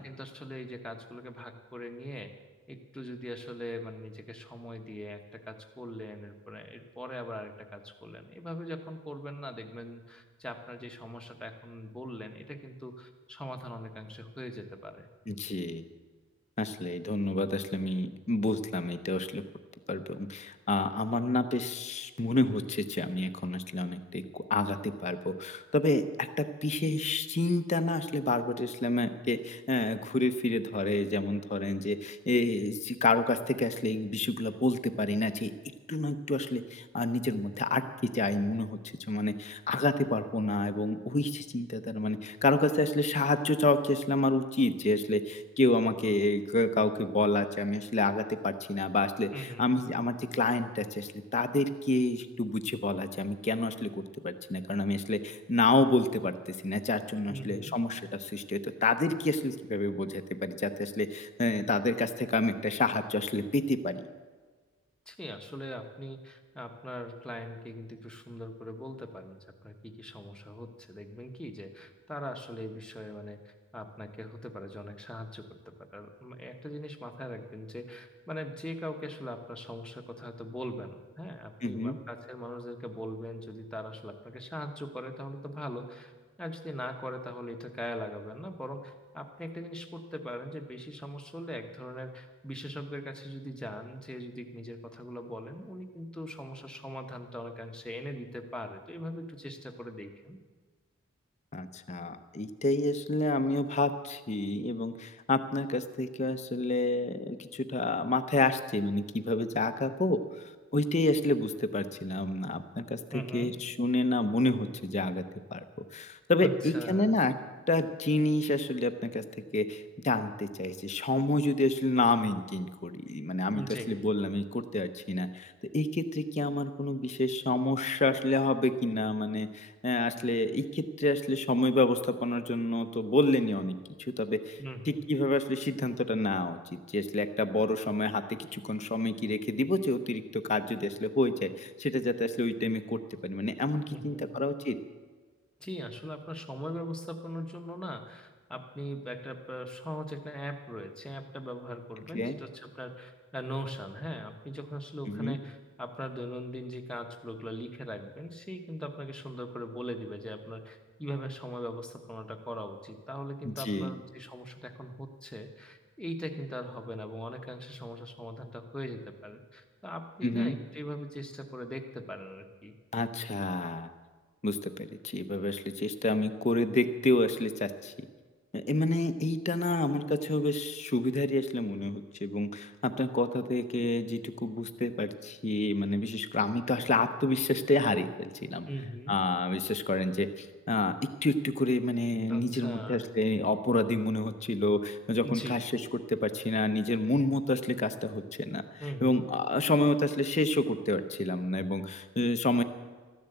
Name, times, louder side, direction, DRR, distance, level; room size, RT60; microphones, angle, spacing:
voice 1, 0.0-2.3 2.7-15.1 49.3-49.8 57.3-57.8 65.1-86.1 86.4-100.4 113.1-113.5 116.4-117.1 123.5-123.9 134.6-135.0 143.9-144.4 145.6-172.7 188.7-189.2 192.3-193.0 195.2-195.5 198.8-199.3, equal, 5° left, 3 dB, 1.0 m, -41 dB
voice 2, 15.3-15.8 16.6-19.4 19.9-35.5 35.9-38.8 39.1-64.0 81.6-82.0 101.5-113.0 113.3-115.2 115.5-115.6 115.9-117.3 117.7-119.2 119.5-134.6 135.1-144.8 152.1-152.4 155.1-155.4 163.4-163.9 170.2-170.6 172.9-173.9 174.4-177.9 178.5-188.7 189.1-191.0 191.2-202.6, left 2 dB, 30° left, 11 dB, 0.6 m, -29 dB
13.5 x 10.5 x 7.8 m, 1.4 s
head